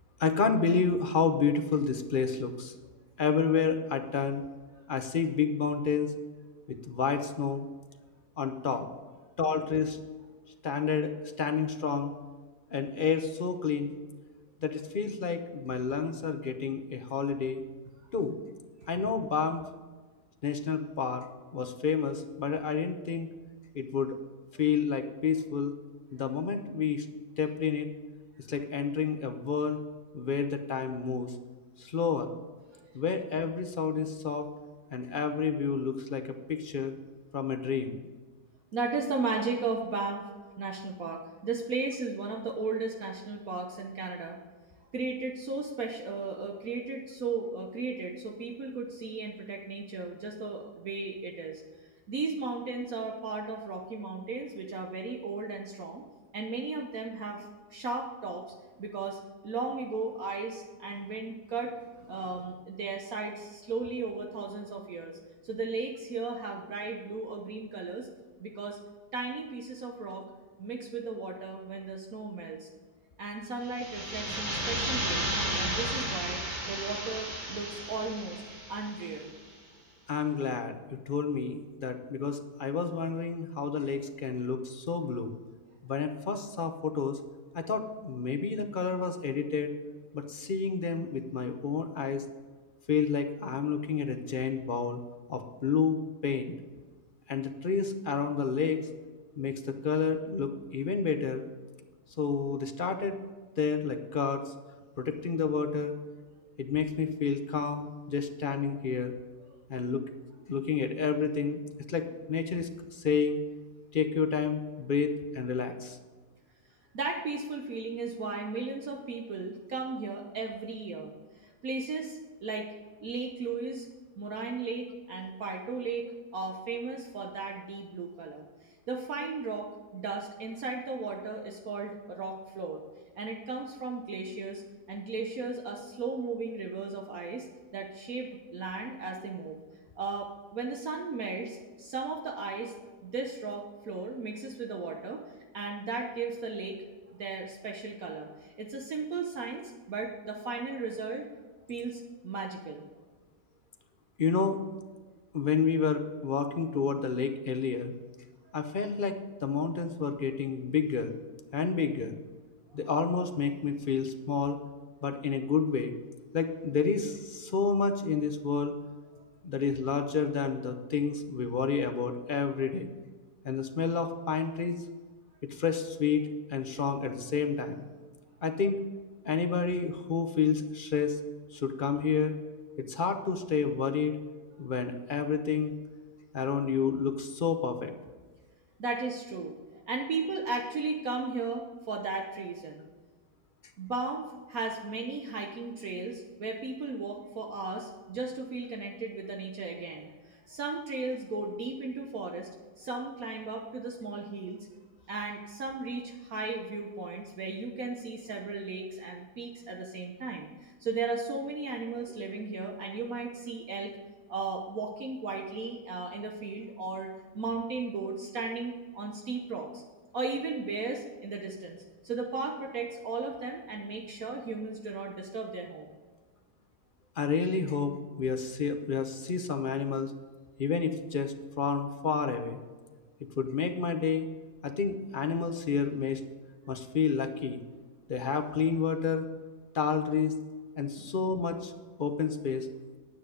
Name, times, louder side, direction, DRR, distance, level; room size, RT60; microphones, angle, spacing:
voice 1, 0.2-2.7 3.2-4.4 4.9-6.1 6.7-7.7 8.4-8.9 9.4-10.0 10.6-12.1 12.7-13.9 14.6-17.6 18.1-18.4 18.9-19.6 20.4-21.2 21.5-23.3 23.7-24.2 24.6-25.8 26.1-27.1 27.4-27.9 28.5-29.8 30.1-31.3 31.8-32.3 32.9-34.5 34.9-36.9 37.3-38.1 80.1-85.4 85.8-87.2 87.5-89.7 90.1-92.2 92.9-95.0 95.3-96.5 97.3-98.9 99.4-101.4 102.2-103.2 103.6-104.4 105.0-105.9 106.6-109.1 109.7-110.0 110.5-111.6 111.9-113.4 113.9-116.0 154.2-154.6 155.3-157.9 158.5-161.1 161.5-162.2 162.7-164.6 165.0-165.9 166.3-168.7 169.4-172.9 173.4-174.8 175.5-177.8 178.4-178.8 179.2-181.2 181.5-182.4 182.8-184.2 184.6-185.7 186.3-187.9 227.2-230.1 230.6-232.6 233.4-234.3 234.6-236.2 236.7-237.6 238.1-239.3 239.7-240.4 240.8-241.7 242.0-242.7, left 6 dB, 45° left, 7 dB, 0.7 m, -30 dB
voice 2, 38.7-40.3 40.6-44.4 44.9-51.6 52.1-56.0 56.3-58.4 58.8-68.1 68.4-68.8 69.1-70.3 70.6-72.7 73.2-75.3 75.5-78.4 78.7-79.3 116.9-121.1 121.4-122.7 123.0-123.9 124.2-126.1 126.3-128.4 128.9-132.8 133.2-134.6 134.9-137.5 137.7-139.6 140.0-142.7 143.0-145.2 145.5-146.8 147.1-151.3 151.7-152.8 188.8-192.8 193.8-202.5 202.8-204.7 205.1-214.0 214.3-219.8 220.1-225.9 241.0-241.1, right 4 dB, 65° right, 2 dB, 1.4 m, -36 dB
sound 1, 73.6-79.3, right 1 dB, 30° right, 2.0 m, -34 dB
10.0 x 9.1 x 5.0 m, 1.4 s
omnidirectional pair, 1.7 m